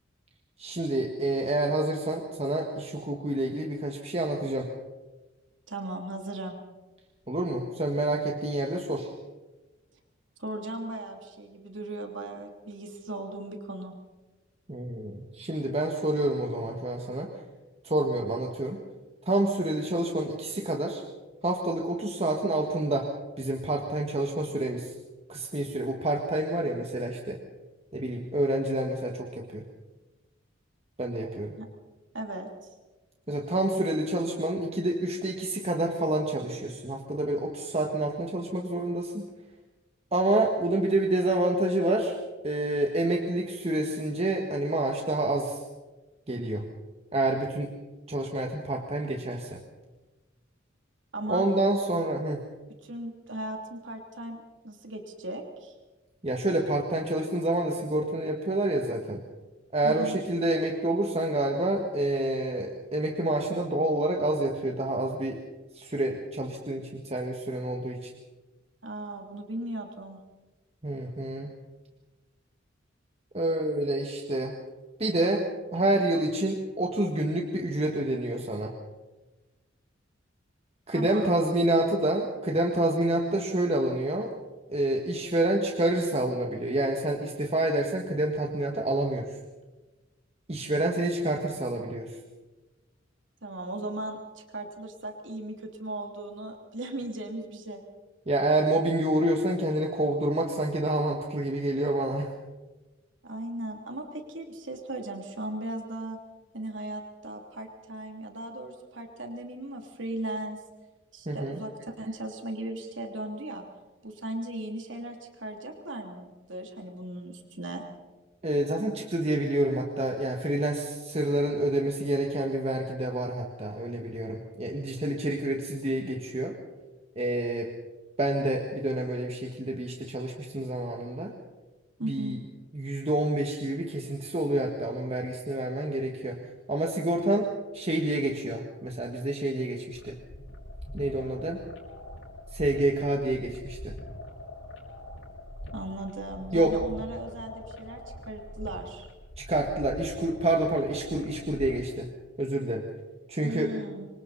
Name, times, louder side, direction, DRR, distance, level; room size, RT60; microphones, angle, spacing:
voice 1, 0.6-4.7 7.3-9.1 14.7-17.3 17.8-18.8 19.3-21.0 21.4-23.1 23.4-24.9 25.3-27.4 27.9-29.6 31.0-31.6 33.3-39.3 40.1-42.2 42.4-45.6 46.3-46.7 47.1-47.7 48.1-49.6 51.3-52.5 56.2-59.2 59.7-65.4 65.7-68.1 70.8-71.5 73.3-74.6 75.0-75.4 75.7-78.7 80.9-84.3 84.7-89.3 90.5-92.2 98.3-102.3 111.3-111.6 118.4-126.6 127.2-127.7 128.2-131.3 132.0-132.4 132.7-136.4 136.7-140.2 140.9-141.6 142.5-143.9 146.5-146.8 149.4-152.1 152.4-152.9 153.3-153.7, right 1 dB, 35° right, 1 dB, 1.8 m, -28 dB
voice 2, 5.7-6.6 10.4-13.9 31.6-31.7 32.1-32.7 51.1-51.5 52.8-55.7 59.8-60.2 68.8-70.2 80.9-81.4 93.4-97.8 103.2-106.2 106.5-110.6 111.1-113.6 114.0-117.8 132.0-132.3 145.7-148.0 148.3-149.1 153.4-154.1, right 1 dB, 75° right, 2 dB, 3.0 m, -37 dB
sound 1, 139.9-151.9, left 1 dB, 80° left, 6.4 m, -43 dB
27.0 x 24.5 x 4.2 m, 1.2 s
head